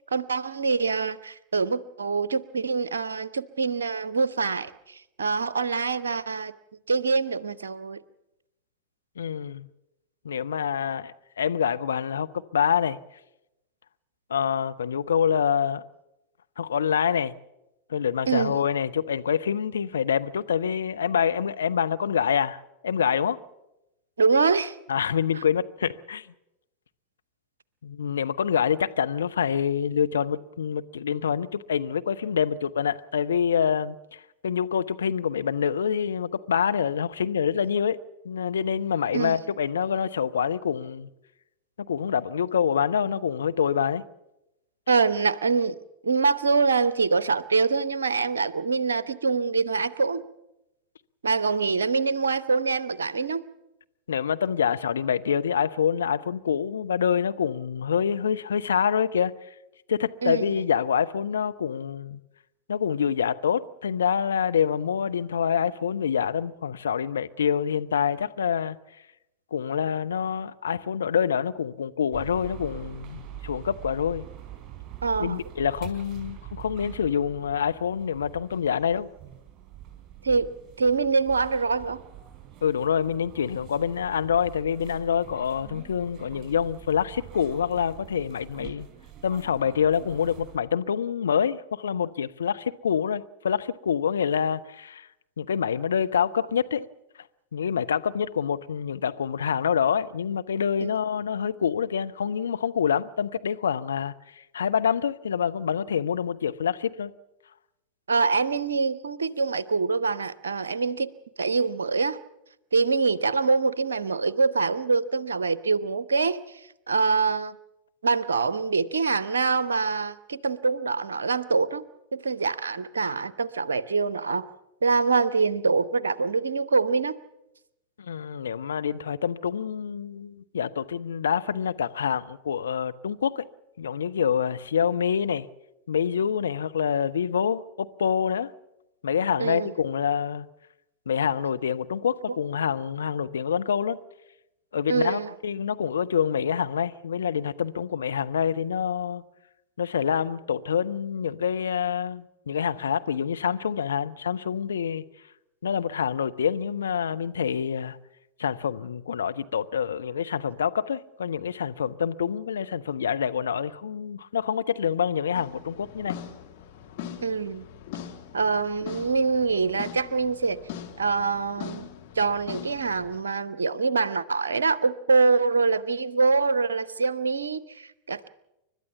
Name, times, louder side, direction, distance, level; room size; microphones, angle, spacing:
voice 1, 0.1-6.5 6.9-8.0 18.3-18.6 24.2-24.7 39.1-39.3 44.9-45.8 46.0-50.2 51.2-53.5 60.2-60.6 75.0-75.4 80.2-80.5 80.8-82.0 100.8-100.9 108.1-111.1 111.4-112.2 112.7-116.6 116.9-117.6 118.0-121.8 122.1-124.5 124.8-127.2 139.4-139.7 144.9-145.3 167.2-167.7 168.3-170.6 171.0-171.9 172.2-178.3, right 4 dB, 70° right, 0.7 m, -24 dB
voice 2, 9.2-9.7 10.2-13.0 14.3-15.8 16.6-17.3 17.9-23.4 24.9-26.3 27.8-38.0 38.2-41.1 41.8-44.0 54.1-59.3 59.9-62.2 62.7-68.8 69.5-74.3 75.2-79.1 82.6-88.9 89.2-95.1 95.4-96.8 97.5-104.1 104.5-107.1 128.0-133.4 133.8-135.5 135.9-138.5 139.0-140.5 141.1-144.0 144.7-149.2 149.8-155.0 155.6-158.0 158.4-166.2, left 8 dB, 65° left, 0.7 m, -26 dB
sound 1, 72.1-90.6, right 12 dB, 30° right, 4.9 m, -45 dB
sound 2, 165.3-173.2, left 9 dB, 50° left, 1.9 m, -41 dB
30.0 x 12.5 x 7.0 m
figure-of-eight pair, 90°, 0 cm